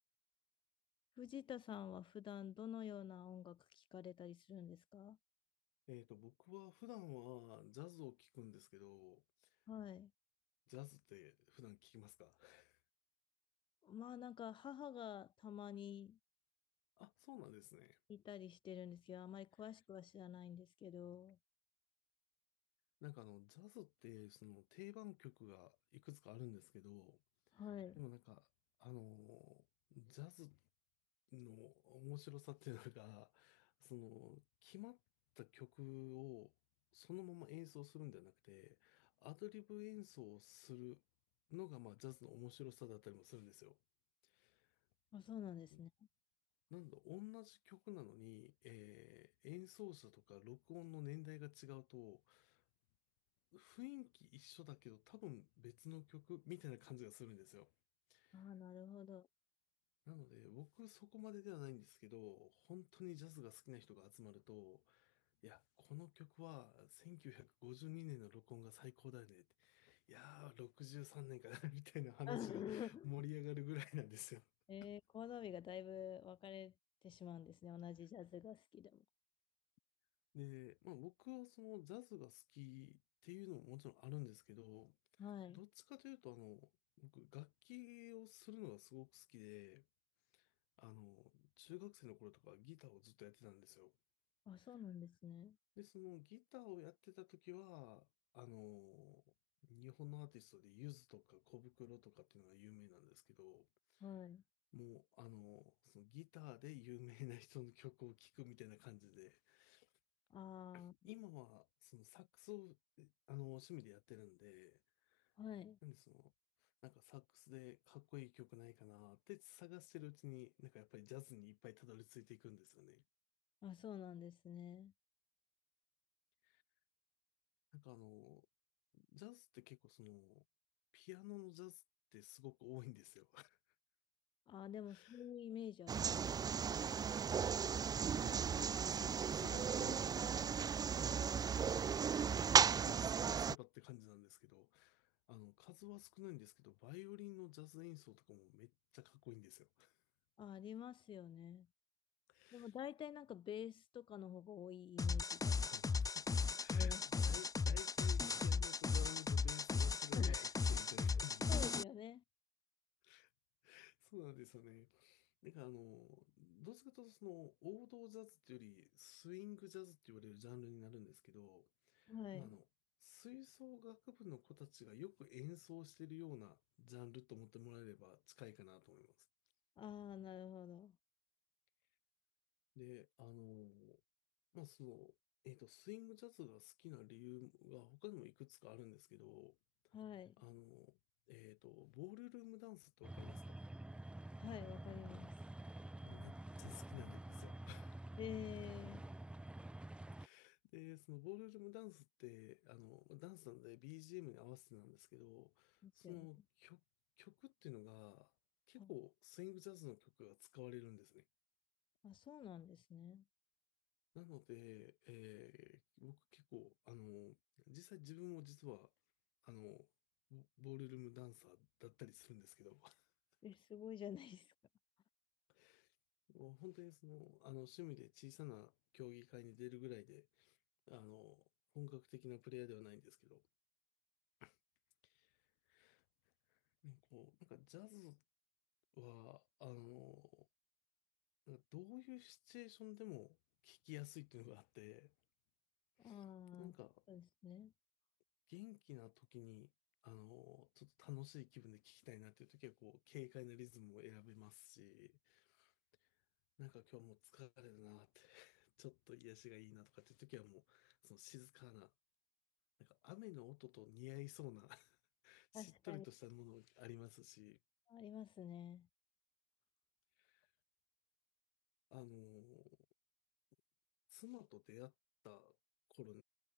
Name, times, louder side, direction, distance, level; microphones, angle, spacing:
voice 1, 1.2-5.2 9.7-10.1 13.8-16.2 18.1-21.4 27.5-28.0 45.1-45.9 58.3-59.3 72.3-73.1 74.7-76.7 77.0-79.0 85.2-85.6 94.5-95.6 104.0-104.4 110.3-110.9 115.4-115.8 123.6-124.9 134.5-136.4 150.4-151.7 152.5-155.6 156.7-157.4 160.2-160.5 161.1-162.2 172.1-172.6 179.8-181.0 189.9-190.4 194.4-195.3 198.2-199.0 205.8-206.3 208.8-208.9 212.0-213.2 223.4-224.5 246.0-246.8 247.1-247.7 265.5-266.0 267.9-268.9, left 10 dB, 65° left, 4.3 m, -50 dB
voice 2, 5.9-9.2 10.7-12.8 17.0-18.0 23.0-27.2 27.9-28.5 28.8-29.7 29.9-30.6 31.3-35.0 35.4-36.5 36.9-41.0 41.5-43.8 44.3-44.6 45.7-45.8 46.7-52.6 53.5-57.7 58.1-58.4 60.1-65.1 65.4-74.4 74.8-74.9 80.3-85.0 85.5-86.7 87.0-89.8 90.3-90.4 90.8-93.9 95.8-98.1 98.3-99.2 99.6-103.7 103.9-104.0 104.7-109.9 110.7-114.8 115.1-115.2 115.8-116.3 116.8-123.0 126.5-126.6 127.7-128.5 128.9-130.4 130.9-131.8 132.1-133.6 134.9-135.2 137.9-141.8 142.2-142.4 142.8-149.9 152.3-152.7 155.6-161.6 163.0-163.3 163.6-172.6 173.0-179.1 182.8-184.0 184.5-185.1 185.4-189.6 190.4-191.0 191.3-193.6 196.0-198.0 200.2-206.8 207.2-208.3 208.7-211.2 214.1-217.4 217.7-218.9 219.4-219.9 220.3-223.0 225.5-225.9 226.3-230.6 230.9-231.4 231.7-233.4 234.4-234.6 235.2-235.3 235.7-236.0 236.8-238.2 239.0-240.5 241.5-243.4 243.6-245.1 246.0-246.2 246.5-247.0 248.5-249.7 250.0-255.7 256.6-261.9 262.8-265.0 265.2-267.6 270.2-270.4 271.9-272.8 274.1-274.9 275.2-275.6 275.9-276.2, left 31 dB, 85° left, 5.5 m, -54 dB
sound 1, 135.9-143.6, right 6 dB, 45° right, 0.8 m, -36 dB
sound 2, 155.0-161.8, left 5 dB, 40° left, 3.7 m, -37 dB
sound 3, 193.0-200.3, right 1 dB, 10° right, 2.6 m, -49 dB
hypercardioid pair, 45°, 9 cm